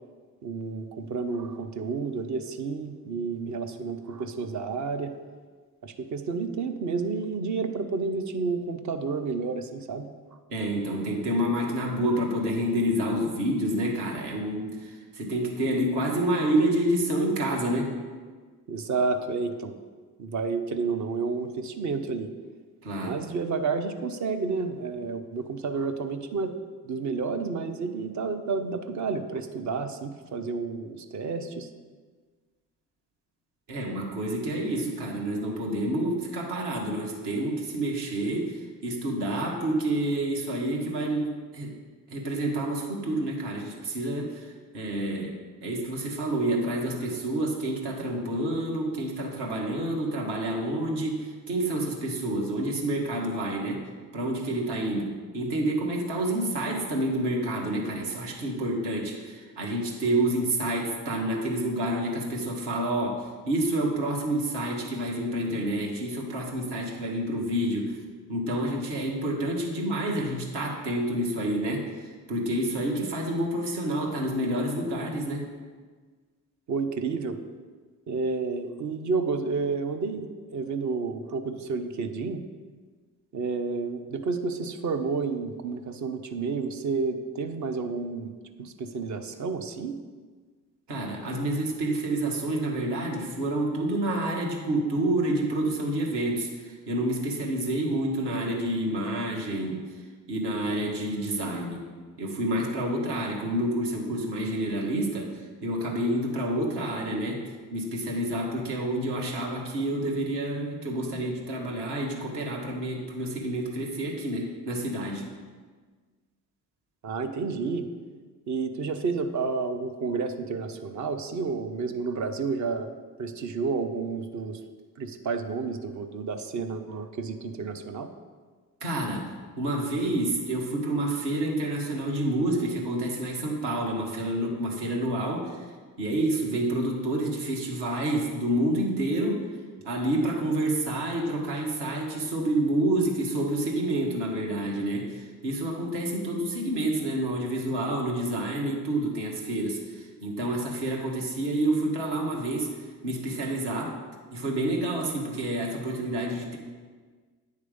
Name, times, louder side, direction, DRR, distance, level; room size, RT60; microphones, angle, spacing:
voice 1, 0.4-5.1 5.8-10.1 18.7-19.8 20.2-22.3 23.0-26.6 26.8-31.7 76.7-77.4 78.1-82.4 83.3-88.3 88.6-90.0 117.0-117.9 118.5-122.9 123.2-124.6 125.0-128.1, right 4 dB, 35° right, 7 dB, 0.7 m, -30 dB
voice 2, 10.5-17.9 22.8-23.2 33.7-38.5 38.8-41.7 42.1-45.3 45.6-53.8 54.1-67.9 68.3-71.9 72.3-75.5 90.9-99.9 100.3-101.8 102.2-105.3 105.6-107.4 107.7-115.3 128.8-135.6 136.0-139.4 139.8-152.7 153.0-154.0 154.3-156.6, right 1 dB, 55° right, -1 dB, 1.5 m, -28 dB
9.4 x 3.3 x 5.2 m, 1.5 s
figure-of-eight pair, 40°, 49 cm